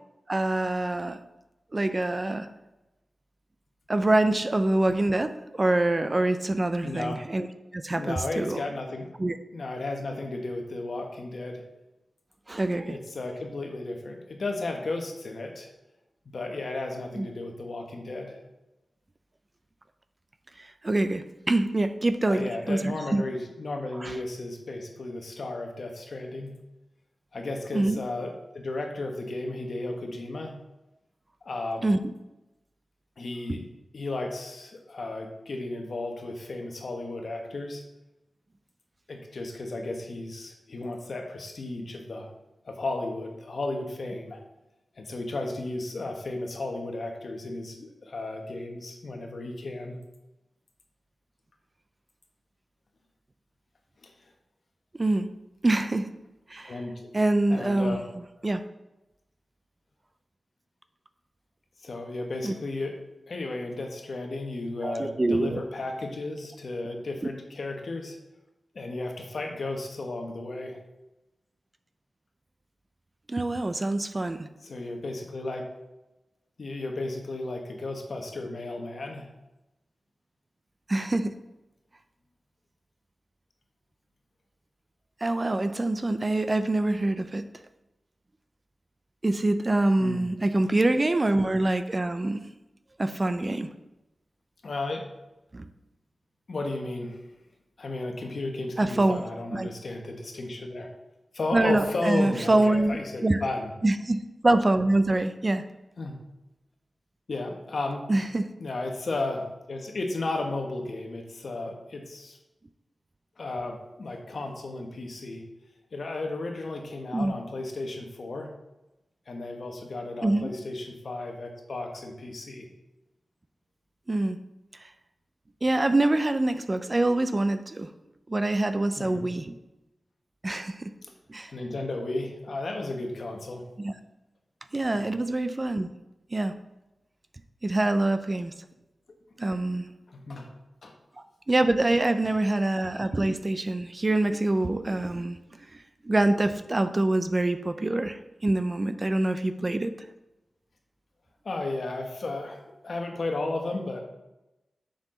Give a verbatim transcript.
uh, like a a branch of The Walking Dead, or or it's another thing, No, and it just no, happens it's to. got nothing. No, it has nothing to do with The Walking Dead. Okay, okay. It's uh, completely different. It does have ghosts in it, but yeah, it has nothing to do with The Walking Dead. Okay, okay. Yeah, keep But telling me. yeah, I'm that sorry. Norman Reed, Norman Reedus is basically the star of Death Stranding. I guess because Mhm, uh, the director of the game, Hideo Kojima, um, mhm. he he likes uh, getting involved with famous Hollywood actors, like, just because I guess he's he wants that prestige of the of Hollywood, the Hollywood fame, and so he tries to use uh, famous Hollywood actors in his uh, games whenever he can. Mhm. And And and um, uh, yeah. so yeah, Mm. basically, uh, anyway, in Death Stranding, you uh, deliver packages to different characters, and you have to fight ghosts along the way. Oh wow, sounds fun. So you're basically like you- you're basically like a Ghostbuster mailman. Oh wow, it sounds fun. I I've never heard of it. Is it um Mm. a computer game or more like um a fun game? Uh, what do you mean? I mean, uh, computer games A can be phone, fun. I don't like understand the distinction there. Phone? no, no, Oh, no, uh, phone. Okay, I thought phone. you said Yeah, fun. cell phone. I'm sorry. Yeah. Yeah. Um, no, it's uh, it's it's not a mobile game. It's uh, it's uh, like console and P C. It, uh, it originally came out on Mhm, PlayStation four, and they've also got it on mhm, PlayStation five, Xbox, and P C. mm. Yeah, I've never had an Xbox. I always wanted to. What I had was a Mm. Wii. Nintendo Wii. Uh, that was a good console. Yeah. Yeah, it was very fun. Yeah, it had a lot of games. Um, Mhm. yeah, but I, I've never had a, a PlayStation. Here in Mexico, um, Grand Theft Auto was very popular in the moment. I don't know if you played it. Oh yeah, I've uh, I haven't played all of them, but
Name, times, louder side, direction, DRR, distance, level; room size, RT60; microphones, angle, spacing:
voice 1, 0.3-1.2 1.7-2.5 3.9-7.5 7.7-8.6 9.2-9.4 12.5-13.0 17.2-17.3 20.6-23.2 24.0-24.1 27.7-28.0 31.8-32.1 55.0-55.3 55.6-56.1 56.5-56.8 57.1-58.0 58.4-58.6 62.4-62.6 64.8-65.6 73.3-74.5 80.9-81.3 85.2-87.5 89.2-92.5 93.0-93.7 95.5-95.7 98.8-99.2 99.5-99.7 101.5-103.0 103.2-103.4 103.8-105.6 108.1-108.5 117.1-117.3 120.2-120.5 124.1-124.4 125.6-127.9 128.3-129.6 130.4-130.9 131.3-131.5 133.8-133.9 134.7-135.9 136.3-136.5 137.6-138.5 139.4-139.9 141.2-145.4 145.7-145.8 146.0-149.9, right 2 dB, 30° right, 10 dB, 0.4 m, -25 dB
voice 2, 6.8-7.2 7.9-9.1 9.5-11.6 12.8-15.7 16.3-18.4 22.3-26.6 27.3-30.5 31.4-31.9 33.2-33.6 33.9-37.8 39.1-42.3 42.6-44.4 45.0-50.0 54.0-54.1 56.7-57.1 57.5-58.0 61.8-63.0 63.3-68.2 68.7-70.8 74.6-75.7 76.6-79.3 90.0-90.3 94.6-95.0 96.5-97.2 97.8-100.9 101.3-103.7 106.0-106.1 107.3-108.1 108.6-112.4 113.4-115.4 115.9-118.5 119.3-122.7 128.9-129.2 131.0-131.1 131.5-133.6 134.9-135.1 140.1-140.5 140.8-140.9 151.4-154.0, left 2 dB, 60° left, 3 dB, 1.3 m, -34 dB
7.3 x 5.8 x 3.9 m, 0.98 s
wide cardioid pair, 90°, 0 cm